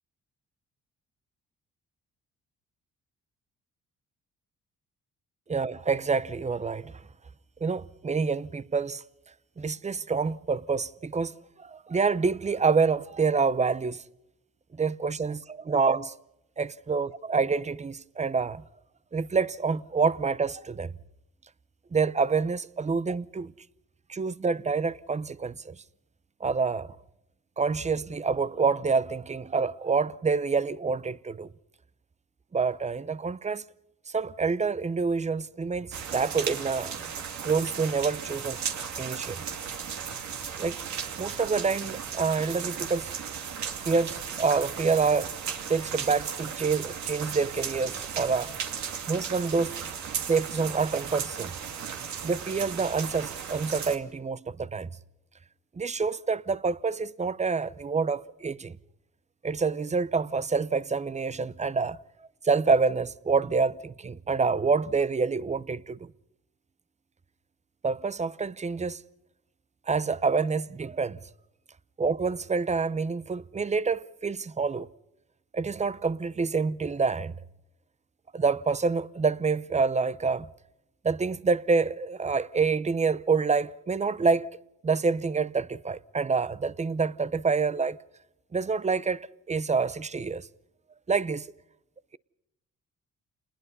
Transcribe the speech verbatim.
Yeah, exactly. You are right. You know, many young peoples display strong purpose because they are deeply aware of their uh, values. Their questions, norms, explore identities, and uh, reflects on what matters to them. Their awareness allows them to ch- choose the direct consequences, or uh, consciously about what they are thinking or what they really wanted to do. But uh, in the contrast, some elder individuals remain trapped in uh, roles they never chosen initially. Like most of the time, uh, elderly people fear, uh, fear uh, take step back to change, change their careers or uh, move from those safe zone or comfort zone. They fear the uncer- uncertainty most of the times. This shows that the purpose is not a reward of aging. It's a result of a self-examination and a self-awareness, what they are thinking and uh, what they really wanted to do. Purpose often changes as awareness deepens. What once felt uh, meaningful may later feels hollow. It is not completely same till the end. The person that may uh, like uh, the things that uh, uh, a eighteen year old like may not like the same thing at thirty-five, and uh, the thing that thirty-five year like does not like it is uh, sixty years like this.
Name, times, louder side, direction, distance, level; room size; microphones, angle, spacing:
voice 1, 5.5-7.0 7.6-9.0 9.6-14.0 14.8-16.1 16.6-18.6 19.1-20.9 21.9-23.5 24.1-25.7 26.4-27.0 27.6-31.5 32.5-33.6 34.1-36.9 37.4-38.6 39.0-39.5 40.6-40.8 41.2-43.1 43.8-45.3 45.7-48.5 49.1-49.7 50.3-51.5 52.2-54.9 55.8-58.8 59.4-62.0 62.4-66.1 67.8-69.0 69.9-71.2 72.0-74.9 75.5-77.3 78.3-80.5 81.0-84.5 84.8-88.0 88.5-90.5 91.1-91.5, right 4 dB, 25° right, 0.7 m, -27 dB
sound 1, 35.9-54.0, right 7 dB, 65° right, 2.5 m, -36 dB
28.0 x 20.5 x 5.5 m
cardioid pair, 90°, 30 cm